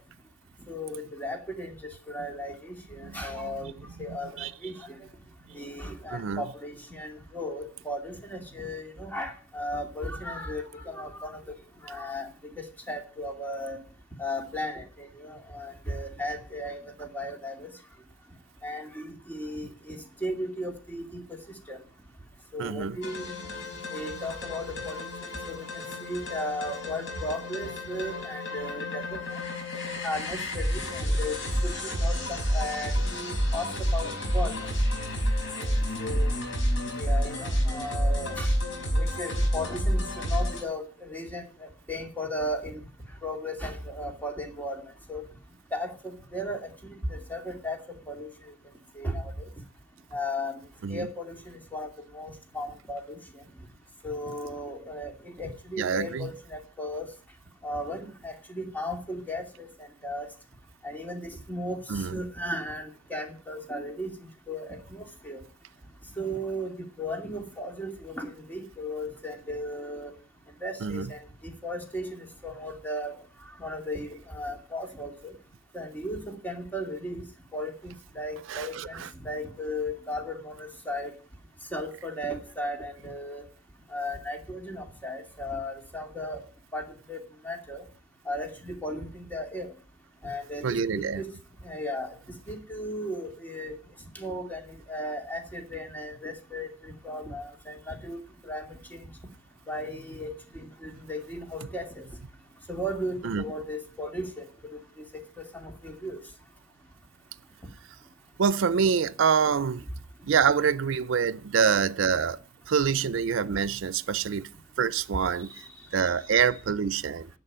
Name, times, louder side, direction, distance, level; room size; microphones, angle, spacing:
voice 1, 0.7-3.7 4.0-4.7 5.5-11.4 11.8-12.5 12.9-13.8 14.2-17.7 18.6-21.2 21.7-21.8 22.5-23.3 23.9-29.4 30.0-31.4 31.6-33.7 33.9-34.5 35.6-36.3 37.0-38.5 38.9-42.8 43.2-44.8 45.1-45.2 45.7-47.8 48.1-48.3 49.0-49.3 50.1-50.5 50.9-51.4 51.7-53.2 54.0-57.1 57.6-59.7 60.0-60.3 60.8-61.8 62.1-64.1 64.5-65.4 66.2-66.7 67.0-70.1 70.6-71.2 71.6-73.2 73.6-75.3 75.7-77.3 77.5-81.1 81.7-83.4 83.9-86.4 86.7-87.2 87.4-87.8 88.3-89.7 90.2-91.3 91.6-92.1 92.5-93.7 94.1-99.0 99.7-102.0 102.7-104.4 105.5-106.2 115.5-115.7, left 1 dB, 10° left, 2.3 m, -35 dB
voice 2, 4.1-4.5 6.1-6.4 22.6-23.0 50.8-51.1 55.8-56.3 61.9-62.2 70.8-71.1 78.5-79.1 90.6-91.2 103.2-103.4 108.4-109.8 110.3-112.4 112.7-114.5 114.8-115.5 115.9-117.3, right 6 dB, 85° right, 0.5 m, -26 dB
sound 1, 23.0-40.6, equal, 75° left, 5.1 m, -29 dB
11.0 x 6.6 x 8.9 m
head